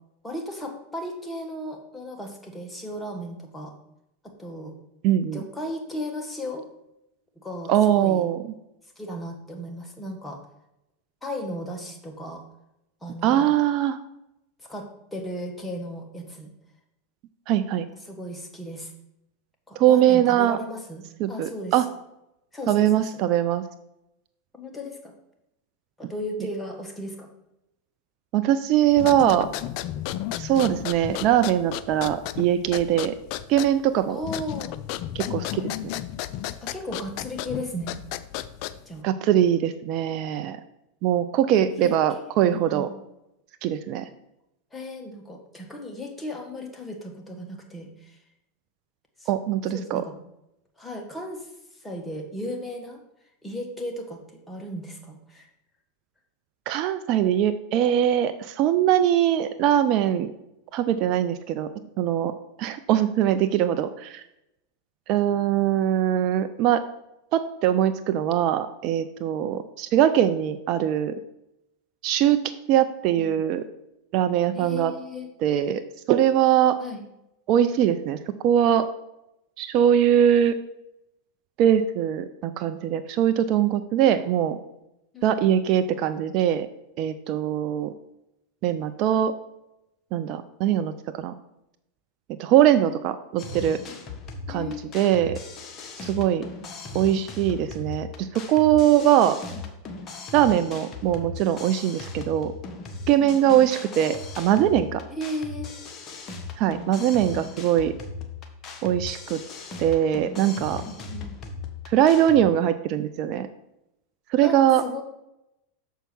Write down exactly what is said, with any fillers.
割とさっぱり系のものが好きで、塩ラーメンとか、あと、うんうん。魚介系の塩がすごいおー。好きだなって思います。なんか、タイのお出汁とか、あの、あ使ってる系のやつあ、はいはい。がすごい好きです。こ透ラーメン食べられ明なますあ、そスープ。うです。あ、そう食べます、食そうそうそう。べます。あ本当ですか？どういう系えがお好きですか？私は、そうですね、ラーメンだったら家系で、つけ麺とかおもおー、結構好きですね。あ、結構がっつり系ですね。じゃあ、がっつりですね。もう濃けれ家系、ば濃いほどうんうん。好きですね。えー、なんか逆に家系あんまり食べたことがなくて、そ、お、本当そうです。なんか、ですか？はい、関西で有名な家系とかってあるんですか？関西で言う、えー、そんなにラーメン食べてないんですけど、その、おすすめできるほど。うーん、まあ、パッて思いつくのは、えっと、滋賀県にある、周吉屋っていうラーメン屋へさんがあっえ、て、それははい。美味しいですね。そこは醤油ベースな感じで、醤油と豚骨でもうザ家うんうん。系って感じで、えっと、メンマと、なんだ、何が乗ってたかな。えっと、ほうれん草とか乗ってるうん。感じで、すごい美味しいですね。で、そこが、ラーメンももうもちろん美味しいんですけど、つけ麺が美味しくて、あ、混ぜ麺か。へえ、はい、混ぜ麺がすごい美味しくって、なんか、うんうん。フライドオニオンが入ってるんですよね。それあ、すが、ごっ。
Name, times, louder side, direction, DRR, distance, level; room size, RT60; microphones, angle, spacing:
voice 1, 0.2-3.7 4.2-4.7 5.3-6.7 7.4-8.2 9.0-10.4 11.2-12.4 13.0-13.5 14.6-16.5 18.0-18.9 19.7-21.7 22.5-22.9 24.5-25.1 26.0-27.3 34.1-34.7 36.6-38.0 38.8-39.1 41.5-42.0 42.5-42.9 44.7-48.2 49.2-49.3 49.7-50.2 50.8-53.0 53.4-55.5 73.1-73.4 74.5-75.3 76.8-77.0 85.1-85.6 94.5-95.0 98.9-99.6 103.2-103.7 105.1-105.7 110.8-111.3 114.4-115.0, equal, 10° left, 2 dB, 1.6 m, -36 dB
voice 2, 5.0-5.4 7.7-8.4 13.2-14.0 17.5-17.9 19.8-20.6 21.2-21.9 22.7-23.6 28.3-29.5 30.4-33.1 33.5-34.2 35.1-35.9 39.0-40.6 41.0-42.9 43.6-44.1 49.3-50.0 56.7-60.3 60.7-61.7 62.0-62.3 62.6-64.2 65.1-66.8 67.3-71.2 72.0-72.4 72.7-73.7 74.1-74.9 75.4-75.8 76.1-76.8 77.5-78.9 79.6-80.6 81.6-84.6 85.2-86.7 87.0-87.9 88.6-89.3 90.1-91.3 92.4-93.8 94.5-95.4 96.0-96.5 96.9-99.4 100.3-102.5 103.1-105.0 106.6-107.9 108.8-109.4 109.8-110.8 111.9-113.5 114.3-114.8, right 11 dB, 50° right, 10 dB, 0.5 m, -22 dB
sound 1, 28.9-39.0, left 13 dB, 55° left, 0.4 m, -33 dB
sound 2, 93.4-112.4, left 4 dB, 35° left, 1.3 m, -38 dB
6.7 x 4.6 x 6.2 m, 0.86 s
hypercardioid pair, 105°, 0 cm